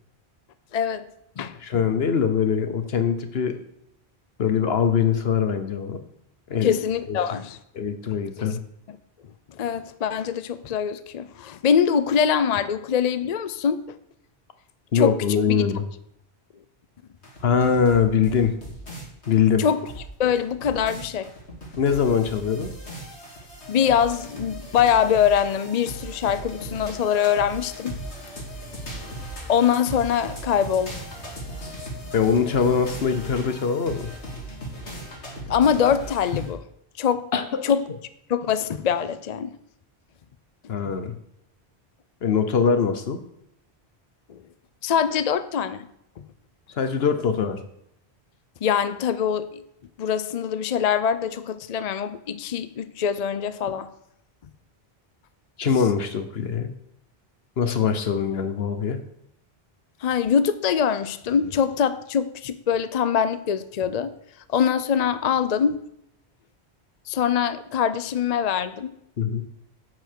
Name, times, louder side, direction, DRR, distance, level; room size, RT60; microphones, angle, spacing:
voice 1, 0.7-1.1 1.4-1.8 6.6-7.6 8.4-8.6 9.5-14.0 14.9-15.2 15.5-15.7 19.6-19.8 20.2-21.3 23.7-28.0 29.5-31.1 35.5-36.6 37.0-37.3 37.6-37.8 38.3-39.6 40.6-40.7 44.3-44.4 44.8-45.9 46.2-46.3 48.6-49.6 50.0-53.9 60.0-64.1 64.5-65.8 67.1-68.9, left 8 dB, 50° left, 13 dB, 0.5 m, -23 dB
voice 2, 1.6-3.6 4.4-6.0 6.5-6.7 7.1-7.2 7.8-8.6 14.9-15.8 17.4-18.5 19.3-19.6 21.8-22.7 32.1-34.1 37.3-37.6 40.7-41.1 42.2-43.2 46.7-47.6 55.6-56.7 57.6-59.0 69.2-69.4, left 6 dB, 70° left, 8 dB, 1.2 m, -22 dB
sound 1, 17.2-36.5, right 1 dB, 85° left, 2.6 m, -38 dB
10.5 x 7.0 x 4.6 m, 0.76 s
omnidirectional pair, 1.1 m